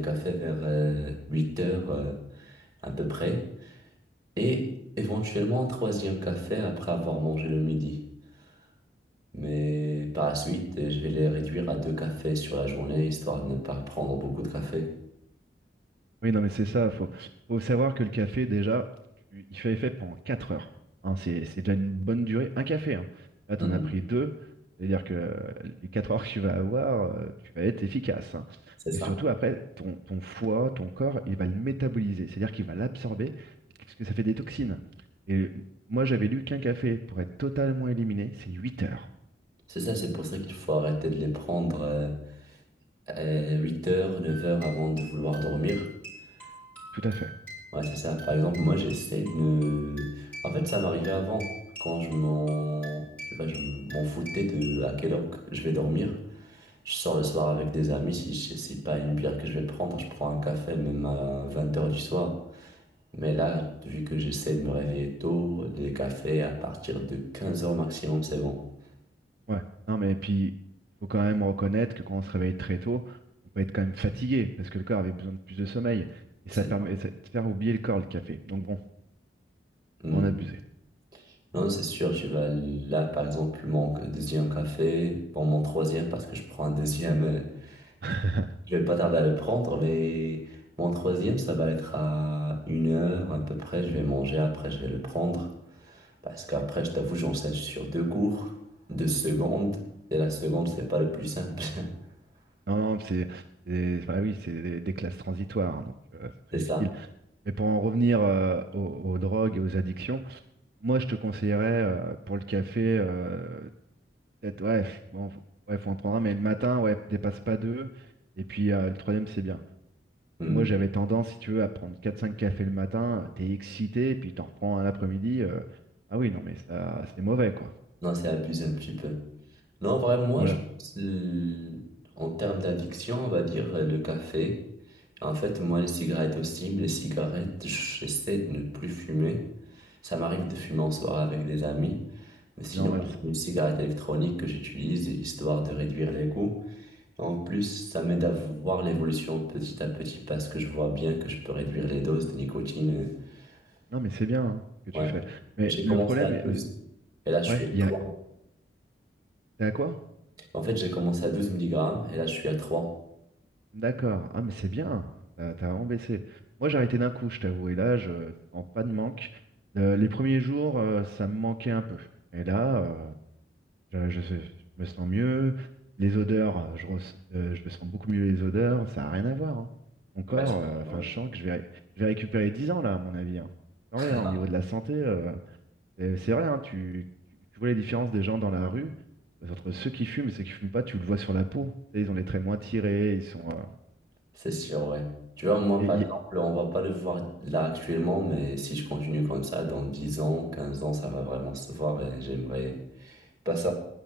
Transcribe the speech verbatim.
café vers euh, huit heures euh, à peu près. Et éventuellement un troisième café après avoir mangé le midi. Mais par la suite, je vais les réduire à deux cafés sur la journée, histoire de ne pas prendre beaucoup de café. Oui, non, mais c'est ça. Faut, faut savoir que le café, déjà, tu- il fait effet pendant quatre heures. Hein, c'est c'est déjà une bonne durée. Un café, hein. Là, tu en as pris Mhm. deux. C'est-à-dire que euh, les quatre heures que tu vas avoir, euh, tu vas être efficace, hein. C'est Et surtout, ça. après, ton, ton foie, ton corps, il va le métaboliser. C'est-à-dire qu'il va l'absorber, parce que ça fait des toxines. Et moi, j'avais lu qu'un café, pour être totalement éliminé, c'est huit heures. C'est ça, c'est pour ça qu'il faut arrêter de les prendre euh, à huit heures, neuf heures avant de vouloir dormir. Tout à fait. Ouais, c'est ça. Par exemple, moi, j'essaie de me... En fait, ça m'arrivait avant, quand je m'en... Je sais pas, je m'en foutais de à quelle heure que je vais dormir. Je sors le soir avec des amis, si je sais pas une bière que je vais prendre, je prends un café même à vingt heures du soir. Mais là, vu que j'essaie de me réveiller tôt, les cafés à partir de quinze heures maximum, c'est bon. Ouais, non, mais puis, faut quand même reconnaître que quand on se réveille très tôt, on peut être quand même fatigué, parce que le corps avait besoin de plus de sommeil. Et ça C'est... permet ça- de faire oublier le corps, le café. Donc bon, faut en Hmm. abuser. Non, c'est sûr, tu vas là, par exemple, mon deuxième café, pour mon troisième, parce que je prends un deuxième, euh, je vais pas tarder à le prendre, mais mon troisième, ça va être à une heure à peu près, je vais manger, après je vais le prendre, parce qu'après, je t'avoue, j'enseigne sur deux cours, deux secondes, et la seconde, c'est pas le plus simple. Non, non, c'est, c'est- enfin, oui, c'est des, des classes transitoires, hein, donc euh, c'est C'est pas difficile. ça. Mais pour en revenir euh, aux, aux drogues et aux addictions, moi je te conseillerais euh, pour le café, euh, peut-être, ouais, bon, faut, ouais, faut en prendre un, mais le matin, ouais, dépasse pas deux, et puis euh, le troisième c'est bien. Moi Hmm. j'avais tendance, si tu veux, à prendre quatre cinq cafés le matin, t'es excité, et puis t'en reprends un l'après-midi, euh, ah oui, non, mais ça, c'est mauvais, quoi. Non, c'est abusé un petit peu. Non, vraiment, moi, je- Voilà. euh, en termes d'addiction, on va dire euh, le café. En fait, moi, les cigarettes aussi, les cigarettes, j'essaie de ne plus fumer. Ça m'arrive de fumer en soirée avec des amis. Mais C'est sinon, normal ça. j'ai une cigarette électronique que j'utilise histoire de réduire les coûts. En plus, ça m'aide à voir l'évolution petit à petit parce que je vois bien que je peux réduire les doses de nicotine. Non, mais c'est bien hein, ce que tu Ouais. fais. Mais J'ai le commencé à problème, euh, douze. Et là, je suis ouais, à il y a, trois. t'es à quoi? En fait, j'ai commencé à douze milligrammes et là, je suis à trois. D'accord. Ah, mais c'est bien. T'as t'as vraiment baissé. Moi, j'ai arrêté d'un coup, je t'avoue. Et là, je en pas de manque. Euh, les premiers jours, euh, ça me manquait un peu. Et là, euh, je, je- je me sens mieux. Les odeurs, euh, je, res- euh, je me sens beaucoup mieux les odeurs. Ça n'a rien à voir, hein. Mon Ouais, corps, euh, enfin, je sens que je vais, je vais récupérer dix ans, là, à mon avis, hein. Non, ouais, hein, au niveau de la santé, euh, c'est c'est vrai, hein, tu, tu, tu vois les différences des gens dans la rue. Entre ceux qui fument et ceux qui fument pas, tu le vois sur la peau. Tu sais, ils ont les traits moins tirés, ils sont. euh, c'est sûr, ouais. Tu vois, moi, et par y- exemple, on va pas le voir là actuellement, mais si je continue comme ça, dans dix ans, quinze ans, ça va vraiment se voir et j'aimerais pas ça.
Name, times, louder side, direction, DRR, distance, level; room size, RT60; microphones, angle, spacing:
voice 1, 0.0-3.8 4.4-4.7 5.0-8.0 9.3-14.9 23.6-23.9 28.9-29.1 39.7-42.2 43.1-45.9 47.7-51.5 51.8-53.0 53.3-62.8 63.1-68.6 76.5-76.9 80.0-80.3 81.1-81.2 81.5-87.9 88.7-95.5 95.9-98.5 98.9-99.8 100.1-101.9 106.5-106.9 120.4-120.6 128.0-129.2 129.8-130.5 130.8-131.8 132.2-134.6 135.2-139.4 139.7-146.9 147.2-153.6 154.9-155.2 155.7-156.7 157.3-158.1 160.5-162.9 180.3-180.5 180.8-181.1 184.0-184.4 194.3-195.1 195.4-203.7, equal, 20° right, 3 dB, 2.8 m, -29 dB
voice 2, 16.2-18.8 19.3-20.7 21.0-24.5 24.8-33.5 34.0-34.8 35.3-35.6 35.9-39.1 46.9-47.3 69.5-70.5 71.1-73.2 73.6-78.8 80.1-80.6 88.0-88.5 102.7-107.1 107.5-110.4 110.8-113.7 114.4-115.4 115.7-119.6 120.5-125.8 126.1-127.7 130.4-130.6 142.7-143.1 153.9-156.6 157.5-157.9 159.6-160.0 163.7-165.1 165.4-169.4 169.7-173.2 173.9-174.5 174.8-175.7 176.0-179.7 180.1-181.6 182.0-183.5 183.9-185.4 186.0-187.0 187.5-188.9 189.4-193.7 195.8-196.1, right 3 dB, 55° right, 6 dB, 0.6 m, -29 dB
sound 1, 44.3-54.9, equal, 10° left, 5.2 m, -43 dB
11.5 x 10.0 x 7.1 m, 0.79 s
head